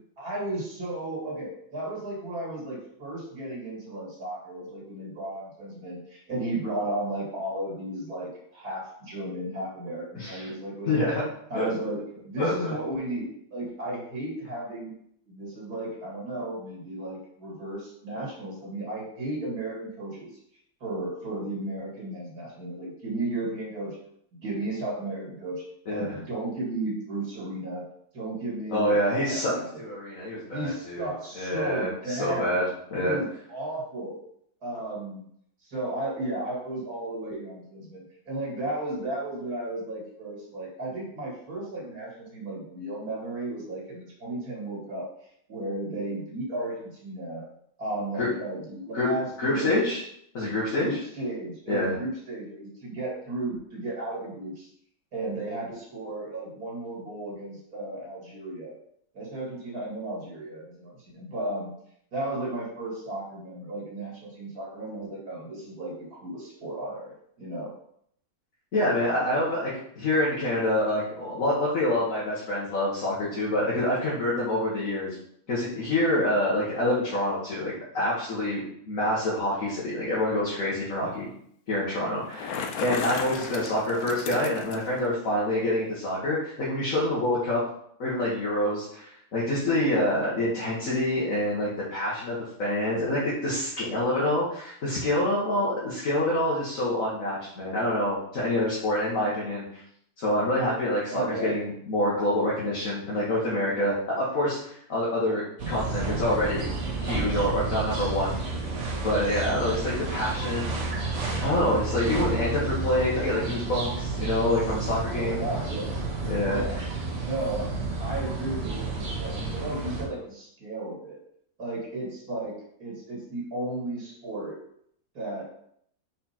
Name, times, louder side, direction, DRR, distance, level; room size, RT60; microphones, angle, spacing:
voice 1, 0.2-11.1 11.5-14.9 15.3-20.3 20.8-24.0 24.4-25.6 25.9-27.8 28.1-29.8 30.5-32.5 33.0-34.2 34.6-35.3 35.6-45.1 45.5-47.5 47.8-49.9 50.8-54.7 55.1-58.7 59.1-61.7 62.1-67.7 101.1-101.5 115.1-115.9 116.5-116.8 117.2-117.7 118.0-121.2 121.6-124.6 125.1-125.5, right 2 dB, 80° right, -3 dB, 2.5 m, -34 dB
voice 2, 10.2-10.5 10.9-11.2 11.5-11.7 12.4-12.7 25.9-26.1 28.7-31.1 31.4-32.6 32.9-33.2 48.2-48.3 48.9-49.1 49.4-50.0 50.3-51.0 51.7-52.0 68.7-75.2 75.5-81.3 81.7-87.6 88.0-99.8 100.2-106.7 107.0-108.5 109.0-110.8 111.4-115.4 116.2-116.9, left 1 dB, 60° left, -7 dB, 1.8 m, -27 dB
Bicycle, 82.2-85.0, left 6 dB, 80° left, 1.1 m, -35 dB
sound 1, 105.6-120.1, right 3 dB, 55° right, 1.4 m, -31 dB
4.8 x 4.6 x 4.3 m, 0.69 s
omnidirectional pair, 1.6 m